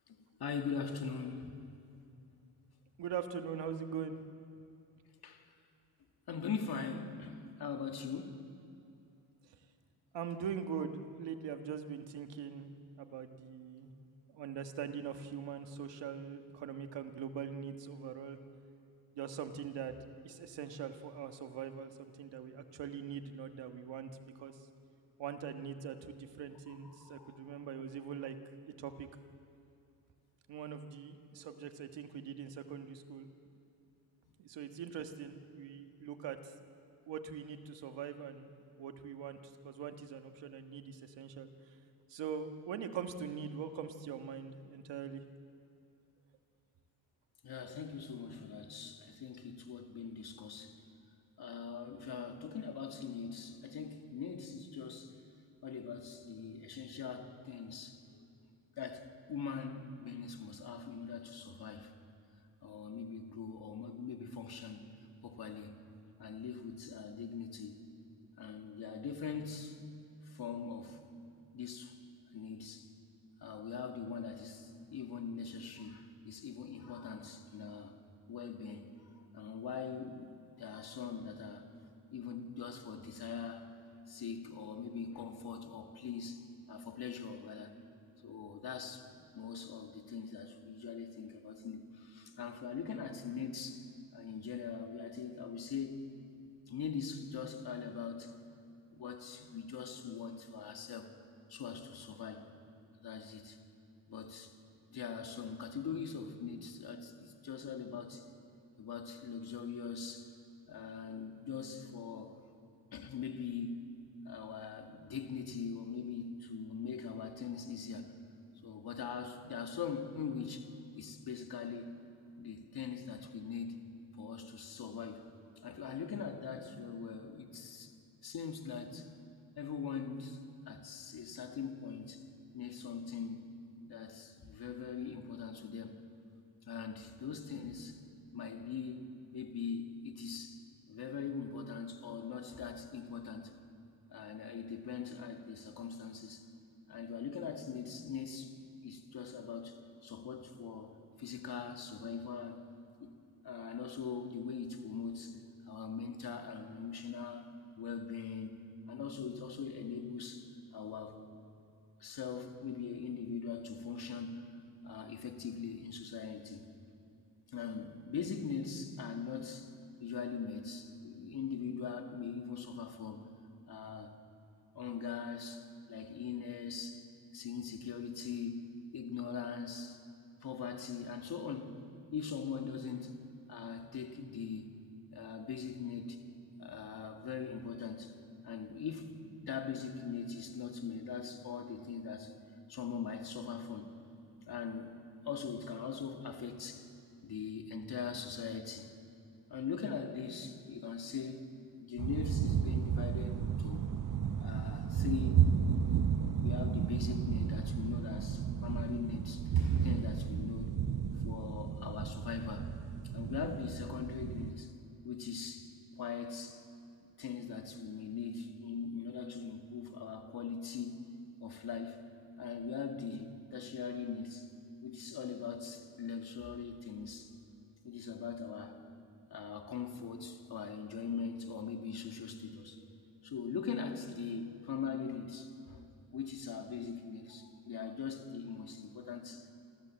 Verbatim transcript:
Hi, good afternoon. Good afternoon. How's it going? I'm doing fine. How about you? I'm doing good. Lately, I've just been thinking about the understanding of human, social, economic, and global needs overall. Just something that is essential for our survival, something that we actually need, not that we want, because want and needs are two different things. I could remember it was even like a topic in one of the subjects I think we did in secondary school. So it's interesting. We look at what we need to survive and what we want, because want is an option and need is essential. So when it comes to need, what comes to your mind entirely? Yeah, thank you so much for that. I think it's what been discussed. Uh, if you are talking about needs, I think needs is just all about the essential things that human beings must have in order to survive, or maybe grow, or ma- maybe function properly and live with uh, dignity. And there are different form of these needs. Uh, we have the one that is even necessary, is even important in our well-being, and while there are some that are even just for desire sake, or maybe comfort or please uh, for pleasure rather. So that's most of the things that we usually think about it. And if we are looking at needs uh, in general, we I think I would say need is just all about what we just want for ourselves so as to survive. That's it. But there are some categories of needs that it's just all about about luxurious and just for maybe our dignity, or maybe to make our things easier. So, but there are, there are some in which it's basically the things that we need for us to survive. If you are looking at that very well, it seems that everyone at a certain point needs something that's very, very important to them. And those things might be maybe it is very, very important or not that important. And uh, it depends on the circumstances. And if you are looking at needs, needs is just about support for physical survival, uh, and also the way it promotes our mental and emotional well-being, and also it also enables our self, maybe an individual, to function uh, effectively in society. Um, basic needs are not usually met. Individual may even suffer from uh, hungers like illness, insecurity, ignorance, poverty, and so on. If someone doesn't uh, take the uh, basic need uh, very important, and if that basic need is not met, that's all the things that someone might suffer from. And also it can also affect the entire society. And looking at this, you can say the needs is being divided into uh, three. We have the basic need that we know as primary needs, things that we know for our survival. And we have the secondary needs, which is quite things that we may need in, in order to improve our quality of life. And we have the tertiary needs, which is all about luxury things, which is about our uh, comfort, our enjoyment, or maybe social status. So, looking at the primary needs, which is our basic needs, they are just the most important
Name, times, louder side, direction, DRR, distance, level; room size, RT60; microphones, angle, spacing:
voice 1, 0.1-1.6 5.2-5.4 6.3-8.4 26.9-27.6 47.4-50.8 51.4-55.1 55.6-58.0 58.8-61.9 62.6-64.9 65.2-65.8 66.2-67.8 68.4-69.8 70.3-71.0 71.5-72.0 72.3-72.9 73.4-77.9 78.3-81.7 82.1-83.7 84.1-87.7 88.2-93.8 94.1-96.1 96.7-98.3 98.9-101.1 101.5-102.5 103.0-103.6 104.1-104.5 104.9-108.3 108.8-110.3 110.7-112.3 112.9-113.9 114.3-118.2 118.6-121.9 122.4-123.8 124.2-125.3 125.6-127.9 128.2-129.1 129.6-136.0 136.7-138.0 138.3-139.0 139.3-140.6 140.9-143.5 144.1-146.5 146.9-148.5 148.8-152.6 153.0-153.1 153.4-155.4 155.7-157.5 157.8-161.2 162.0-164.5 164.8-166.6 167.5-169.7 170.0-173.2 173.7-174.2 174.7-177.1 177.3-180.0 180.4-181.7 182.1-183.2 183.5-186.2 186.6-188.2 188.4-192.3 192.7-194.0 194.5-195.0 195.3-196.9 197.2-198.9 199.5-201.5 201.8-203.9 204.4-205.4 206.4-209.5 209.8-210.9 211.1-212.7 213.1-214.8 215.0-216.6 217.0-221.1 221.4-222.0 222.4-224.5 224.8-227.3 227.8-228.8 229.3-232.9 233.2-235.9 236.1-239.5, left 6 dB, 60° left, 4 dB, 2.3 m, -42 dB
voice 2, 3.0-4.2 10.1-13.9 14.3-18.4 19.1-20.0 20.2-24.6 25.2-28.4 28.8-29.1 30.5-33.3 34.4-36.5 37.1-39.4 39.6-41.5 42.1-45.2, right 7 dB, 80° right, 7 dB, 1.6 m, -42 dB
sound 1, 202.0-214.5, right 8 dB, 45° right, 0.8 m, -33 dB
Slam, 205.6-206.7 208.8-209.0 209.5-210.7, left 3 dB, 85° left, 5.8 m, -50 dB
27.5 x 14.0 x 7.7 m, 2.6 s
cardioid pair, 90°, 43 cm